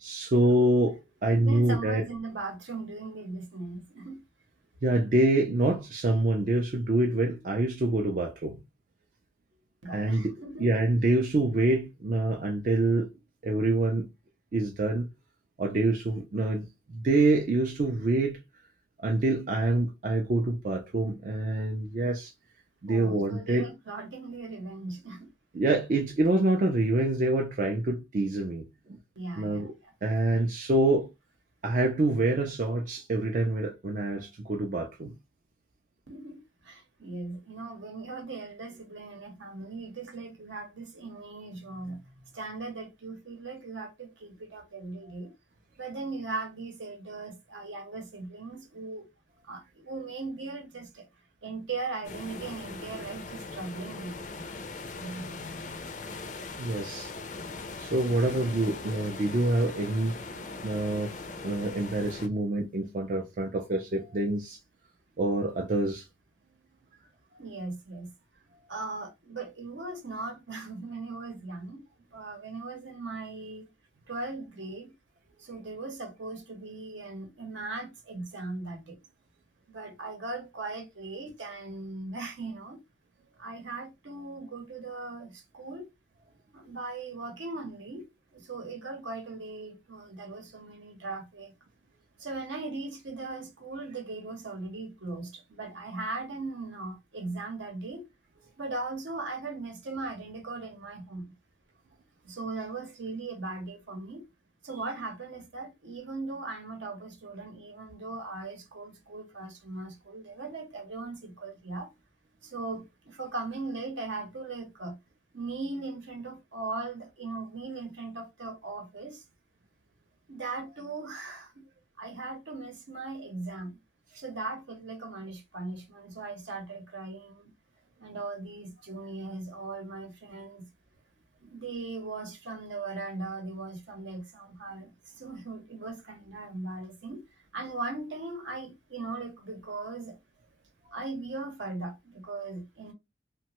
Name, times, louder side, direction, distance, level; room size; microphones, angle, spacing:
voice 1, 0.0-2.0 4.8-8.6 9.9-10.3 10.6-13.1 13.4-14.1 14.5-15.1 15.6-18.4 19.0-22.3 22.8-23.7 25.5-29.0 29.4-29.7 30.0-31.1 31.6-35.1 56.6-57.1 57.8-60.2 60.6-61.1 61.4-64.6 65.2-66.1, right 2 dB, 40° right, 0.4 m, -26 dB
voice 2, 1.4-4.2 9.8-10.8 22.9-25.3 29.2-29.9 36.1-45.3 45.8-49.0 49.4-51.1 51.4-54.6 54.9-55.9 58.2-58.4 67.4-68.1 68.7-71.8 72.1-73.7 74.1-74.9 75.4-79.0 79.7-82.8 83.4-85.9 86.5-88.1 88.3-91.5 92.2-98.0 98.6-101.2 102.2-104.2 104.6-111.9 112.4-115.0 115.3-119.2 120.3-121.6 122.0-123.8 124.2-127.5 128.0-130.6 131.5-137.2 137.5-140.2 140.9-142.9, right 3 dB, 70° right, 0.9 m, -39 dB
sound 1, 52.0-62.3, left 3 dB, 40° left, 0.4 m, -40 dB
2.9 x 2.2 x 2.9 m
head